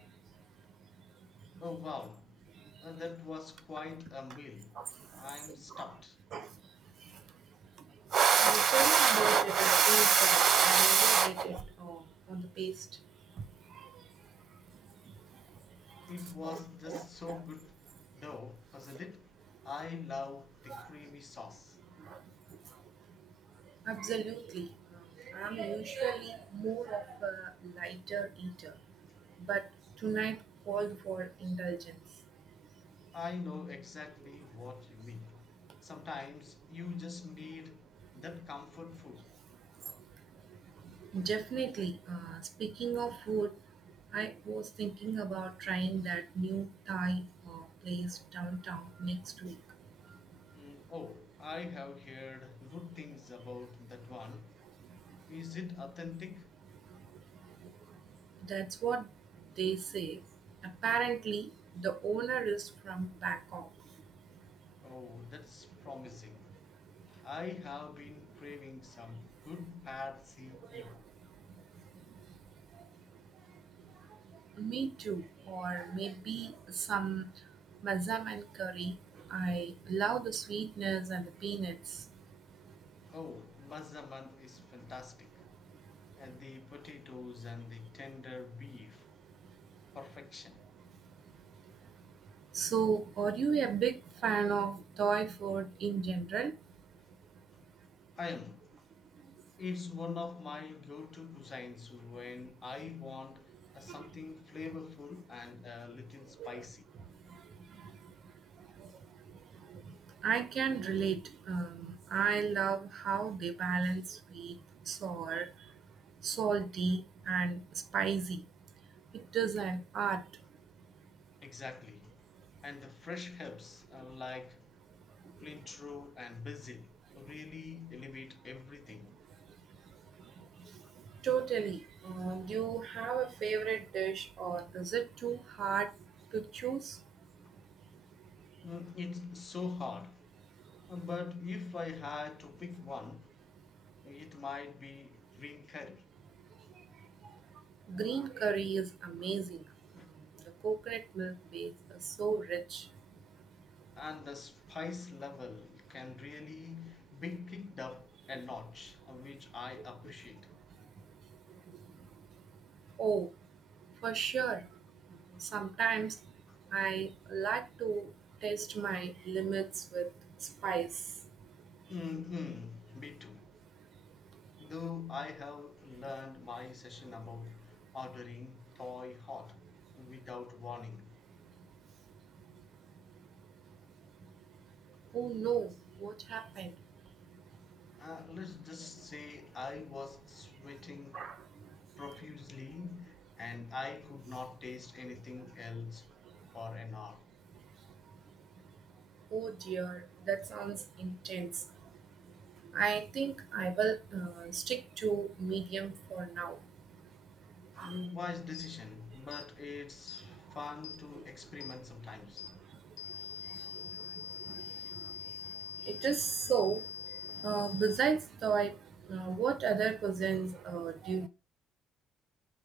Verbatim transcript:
Oh wow, Uh, that was quite a meal. I'm stuffed. Uh, tell me about it. I think uh, I really ate it uh, on the paste. It was just so good, though, wasn't it? I love the creamy sauce. Absolutely. Uh, I'm usually more of a lighter eater, but tonight called for indulgence. I know exactly what you mean. Sometimes you just need that comfort food. Definitely. Uh, speaking of food, I was thinking about trying that new Thai uh, place downtown next week. Mm, oh, I have heard good things about that one. Is it authentic? That's what they say. Apparently, the owner is from Bangkok. Oh, that's promising. I have been craving some good pad see ew. Me too, or maybe some mazaman curry. I love the sweetness and the peanuts. Oh, Mazaman is fantastic. And the potatoes and the tender beef. Perfection. So, are you a big fan of Thai food in general? I am. It's one of my go to cuisines when I want a something flavorful and a little spicy. I can relate. Um, I love how they balance sweet, sour, salty, and spicy. It is an art. Exactly. And the fresh herbs uh, like flintro and basil really elevate everything. Totally. Um, do you have a favorite dish, or is it too hard to choose? Mm, it's so hard. Uh, But if I had to pick one, it might be green curry. Green curry is amazing. Um, the coconut milk base is so rich. And the spice level can really be picked up a notch, uh, which I appreciate. Oh, for sure. Sometimes I like to test my limits with spice. Mm-hmm. Me too. Though I have learned my session about ordering toy hot without warning. Oh no, what happened? Uh, let's just say I was sweating profusely and I could not taste anything else for an hour. Oh dear, that sounds intense. I think I will uh, stick to medium for now. Mm, wise decision, but it's fun to experiment sometimes. It is so. Uh, besides Thai, uh, what other cuisines uh, do you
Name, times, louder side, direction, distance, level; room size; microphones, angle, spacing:
voice 1, 1.6-2.4 2.8-4.8 5.2-6.2 16.1-17.8 18.1-19.4 19.6-21.8 33.1-35.5 35.8-37.9 38.1-39.3 50.5-54.6 55.3-56.5 64.8-66.5 67.1-71.0 83.1-85.5 86.2-89.1 89.9-90.6 97.5-97.7 98.2-98.8 99.6-106.9 121.4-122.1 122.6-124.7 125.4-129.1 138.6-140.3 140.9-143.3 144.0-146.1 149.2-149.3 149.9-150.1 154.0-160.5 171.9-173.5 174.6-179.6 180.0-181.2 188.0-191.3 192.0-196.1 196.5-197.3 207.7-212.5, left 4 dB, 30° left, 0.4 m, -45 dB
voice 2, 8.1-11.6 11.8-12.0 12.3-12.7 16.4-16.6 16.9-17.0 23.9-24.7 25.3-27.5 27.8-28.5 29.5-29.6 30.0-30.4 30.7-31.8 41.1-43.5 44.1-47.3 47.9-48.1 48.3-49.2 49.4-49.5 58.5-59.0 59.6-60.2 60.8-61.5 61.8-63.6 74.6-75.2 75.5-76.5 76.9-77.2 77.8-78.9 79.3-81.8 92.5-94.0 94.2-96.5 106.4-106.5 110.2-111.2 111.5-111.7 112.1-112.8 113.0-114.0 114.4-114.5 114.9-115.4 116.2-117.0 117.3-117.6 117.9-118.4 119.3-120.2 131.2-131.8 132.1-135.9 136.3-136.8 147.9-149.5 150.6-151.7 152.2-152.8 163.0-163.3 164.0-164.6 165.5-166.1 166.7-168.1 168.4-169.6 169.9-170.1 170.6-170.9 185.1-185.7 186.0-186.7 191.1-191.3 199.3-200.0 200.3-200.8 201.0-201.5 202.7-206.5 207.8-207.9 215.9-216.2 216.5-216.8 217.4-218.7 219.1-221.3, right 6 dB, 50° right, 0.5 m, -32 dB
sound 1, 208.5-208.7 209.3-209.5 210.1-210.2 210.8-211.0 211.6-211.8 212.4-212.5 213.0-218.0, left 7 dB, 85° left, 0.5 m, -44 dB
4.6 x 2.1 x 3.5 m
cardioid pair, 115°, 0 cm